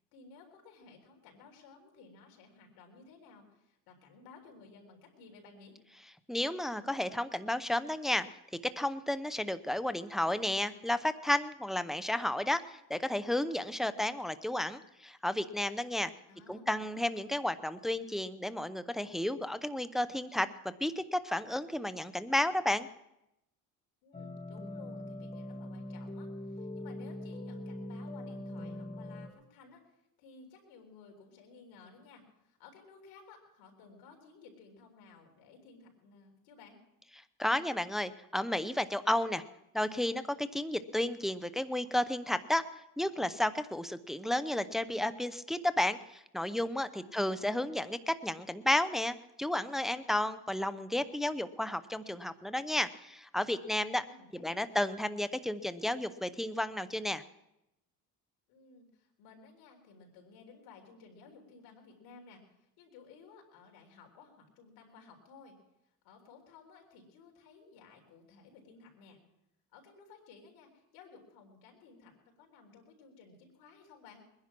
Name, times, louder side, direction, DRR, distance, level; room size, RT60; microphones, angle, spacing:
voice 1, 0.1-5.8 16.3-17.3 24.0-36.8 47.0-47.8 54.0-54.8 58.5-65.6 66.0-69.2 69.7-72.1 72.4-74.3, left 4 dB, 85° left, 2 dB, 4.1 m, -56 dB
voice 2, 6.3-8.3 8.8-16.1 16.5-22.9 37.4-39.4 39.7-42.6 43.0-54.0 54.3-57.2, left 1 dB, ahead, 12 dB, 0.7 m, -32 dB
sound 1, 24.1-29.3, left 1 dB, 20° left, 1.9 m, -42 dB
21.5 x 10.5 x 6.0 m, 0.87 s
cardioid pair, 100°, 36 cm